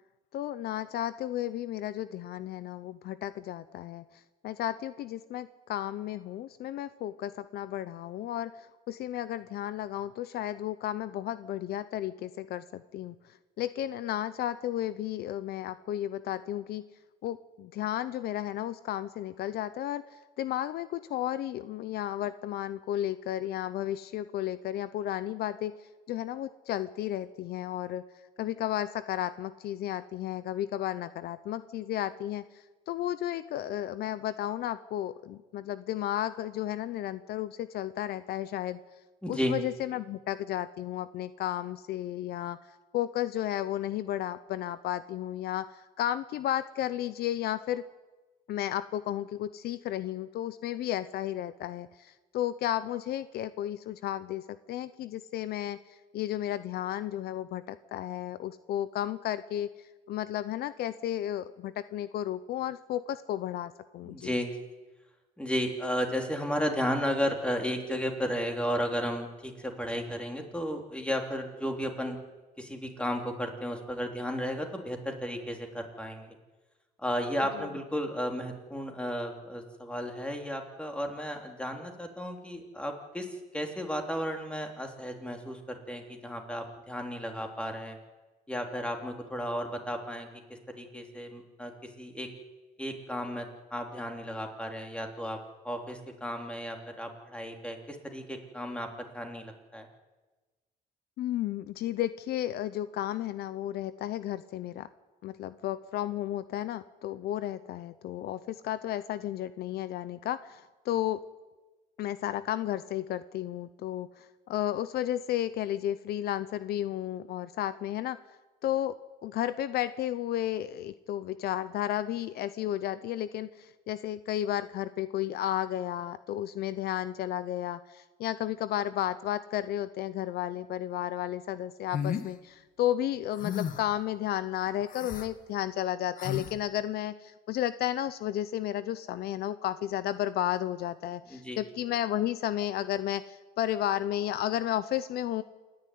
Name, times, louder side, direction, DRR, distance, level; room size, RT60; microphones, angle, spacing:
voice 1, 0.3-4.0 4.4-8.5 8.9-13.1 13.6-16.8 17.2-20.0 20.4-25.7 26.1-28.0 28.4-32.4 32.9-38.8 39.3-42.6 42.9-45.7 46.0-47.8 48.5-55.8 56.1-59.7 60.1-64.3 77.5-77.7 101.2-104.9 105.2-111.2 112.0-118.2 118.6-118.9 119.2-145.4, left 12 dB, 70° left, 14 dB, 0.8 m, -33 dB
voice 2, 39.2-39.5 64.0-64.5 65.4-72.2 72.6-76.3 77.0-83.3 83.5-88.0 88.5-90.3 90.8-91.7 92.0-92.3 92.8-95.4 95.6-99.9 141.3-141.6, equal, 5° left, 3 dB, 3.4 m, -34 dB
sound 1, 131.9-132.3 133.4-133.9 134.9-135.3 136.2-136.5, left 8 dB, 55° left, 1.5 m, -33 dB
27.5 x 10.5 x 9.4 m, 1.2 s
cardioid pair, 110°, 17 cm